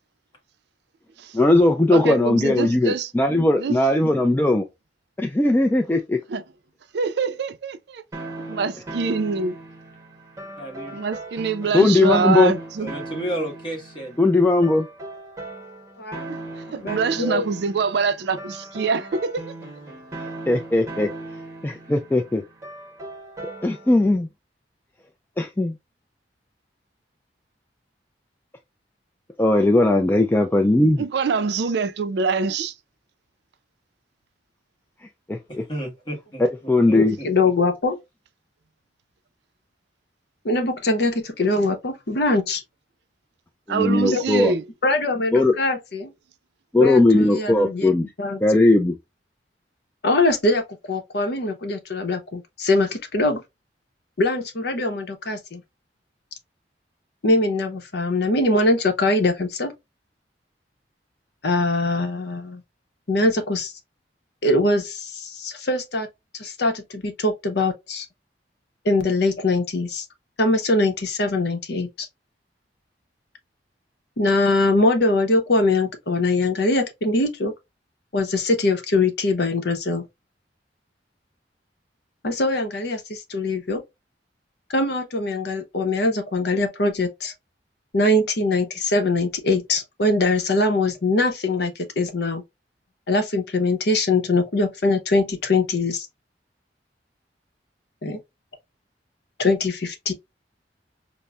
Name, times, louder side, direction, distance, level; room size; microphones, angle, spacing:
voice 1, 1.3-4.7 5.2-6.2 11.7-12.5 14.2-14.9 20.5-21.1 21.6-22.4 23.4-24.3 25.4-25.7 29.4-31.0 35.3-35.4 36.7-37.2 43.7-44.5 45.3-45.6 46.7-48.1 48.4-48.9, left 2 dB, 10° left, 0.3 m, -18 dB
voice 2, 1.9-3.1 3.5-3.8 6.3-6.4 6.9-8.0 8.5-9.6 10.9-12.9 16.3-16.4 16.7-19.5 31.0-32.7 43.7-44.6, right 5 dB, 70° right, 0.4 m, -25 dB
sound 1, 8.1-24.0, right 2 dB, 15° right, 0.9 m, -38 dB
voice 3, 10.6-11.0 12.8-14.2 35.5-37.5, right 1 dB, 30° left, 1.2 m, -33 dB
voice 4, 16.7-17.4 37.0-38.0 40.4-42.6 43.9-44.2 44.8-46.1 46.8-48.4 50.0-53.4 54.2-55.6 57.2-59.7 61.4-62.6 63.1-63.7 64.4-66.1 66.4-68.1 68.8-70.0 70.4-72.1 74.2-77.5 78.1-80.0 82.2-83.8 84.7-87.3 87.9-92.4 93.1-96.1 98.0-98.2 99.4-100.1, left 2 dB, 65° left, 0.8 m, -22 dB
5.3 x 2.1 x 2.2 m
head